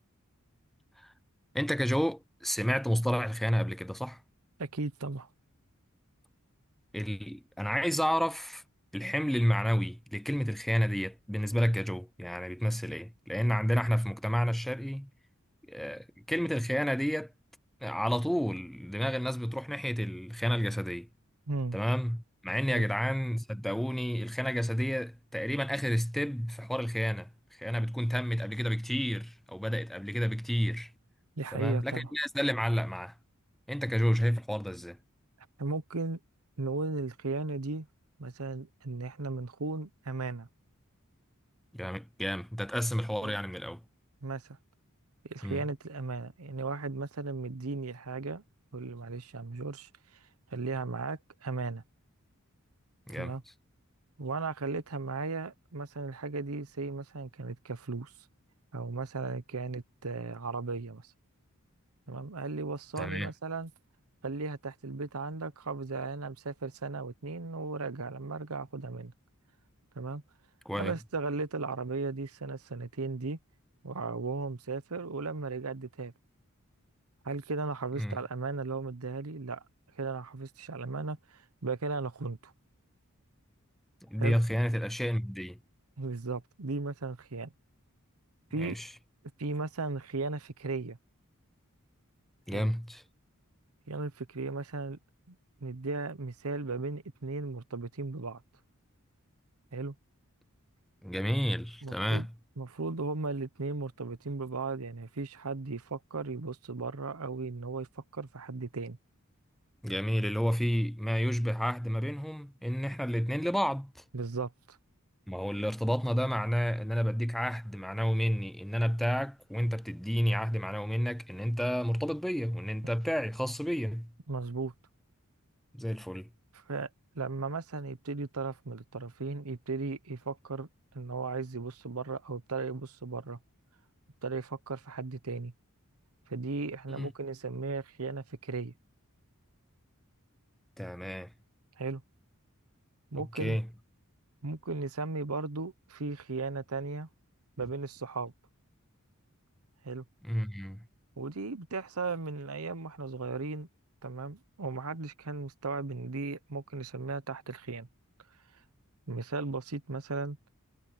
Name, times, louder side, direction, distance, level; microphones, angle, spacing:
voice 1, 1.5-4.2 6.9-8.6 8.9-15.1 15.7-17.3 17.8-21.1 21.7-30.9 31.5-33.1 33.7-35.0 41.7-43.8 45.4-45.6 53.1-53.3 63.0-63.3 70.7-70.9 78.0-78.2 84.0-85.6 88.6-88.9 92.5-93.0 101.0-102.3 109.8-113.9 115.3-124.1 125.7-126.3 137.0-137.1 140.8-141.3 143.2-143.6 150.2-150.8, equal, ahead, 0.4 m, -30 dB
voice 2, 4.6-5.3 21.5-21.8 22.7-22.9 31.4-32.1 35.6-36.2 36.6-37.9 38.2-40.5 43.2-43.3 44.2-44.6 45.2-48.4 48.7-49.9 50.5-51.8 53.1-53.4 54.2-58.1 58.7-61.1 62.1-63.7 64.2-69.1 69.9-70.2 70.7-73.4 73.8-76.1 77.2-79.6 80.0-82.5 84.2-84.4 86.0-87.5 88.5-88.8 89.4-91.0 92.5-92.7 93.9-95.0 95.3-95.4 95.6-98.4 99.7-99.9 101.8-102.3 102.6-109.0 114.1-114.8 124.3-124.7 126.5-126.9 127.1-130.7 130.9-133.4 134.2-135.5 136.3-138.7 141.8-142.0 143.1-143.6 144.4-147.1 147.6-148.3 149.8-150.0 151.2-153.7 154.0-157.9 159.1-160.4, right 3 dB, 90° right, 1.0 m, -36 dB
head